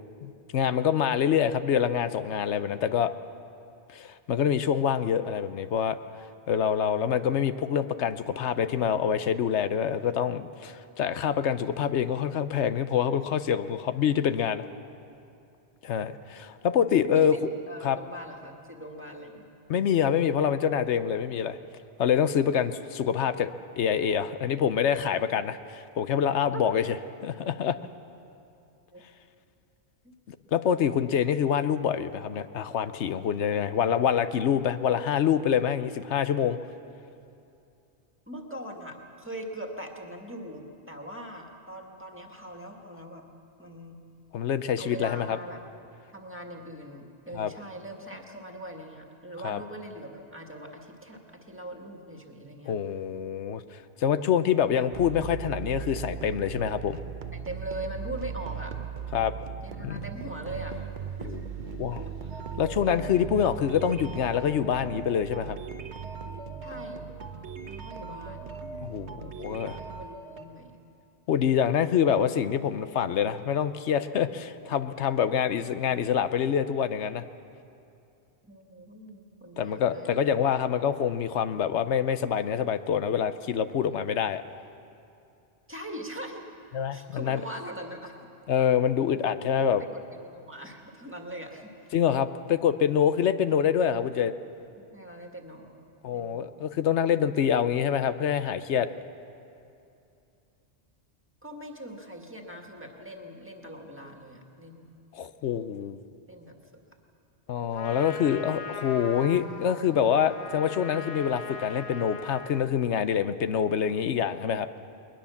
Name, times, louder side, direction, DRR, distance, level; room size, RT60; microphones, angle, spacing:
voice 1, 0.2-3.1 3.9-6.0 6.5-14.6 15.8-17.4 17.8-18.0 19.7-21.6 22.0-23.5 23.8-26.8 27.2-27.8 30.5-36.6 44.3-45.4 47.4-47.5 49.4-49.6 52.7-53.6 54.0-57.0 59.1-59.3 59.8-60.0 61.2-61.4 61.7-62.0 62.6-65.6 68.8-69.8 71.3-77.2 79.6-84.4 86.7-87.4 88.5-89.8 91.9-94.3 96.0-98.9 105.1-106.0 107.5-114.7, left 8 dB, 85° left, 11 dB, 1.0 m, -26 dB
voice 2, 17.0-19.5 26.5-26.6 28.9-29.0 30.0-30.2 36.0-36.1 38.3-43.2 43.6-44.0 44.8-45.7 46.1-52.8 57.3-58.8 59.6-60.8 61.2-61.4 62.0-62.2 66.6-67.1 67.7-68.5 68.8-68.9 69.7-70.8 78.4-80.2 85.7-86.4 86.9-88.3 89.9-91.7 94.7-95.8 96.1-96.5 101.4-105.0 106.3-106.6, right 1 dB, 10° right, 2 dB, 1.9 m, -41 dB
sound 1, 54.9-70.1, right 8 dB, 50° right, 0.8 m, -39 dB
sound 2, 62.3-70.4, right 3 dB, 75° right, 1.6 m, -42 dB
Trumpet, 107.7-112.7, left 4 dB, 70° left, 1.5 m, -40 dB
21.5 x 20.5 x 7.1 m, 2.6 s
omnidirectional pair, 1.1 m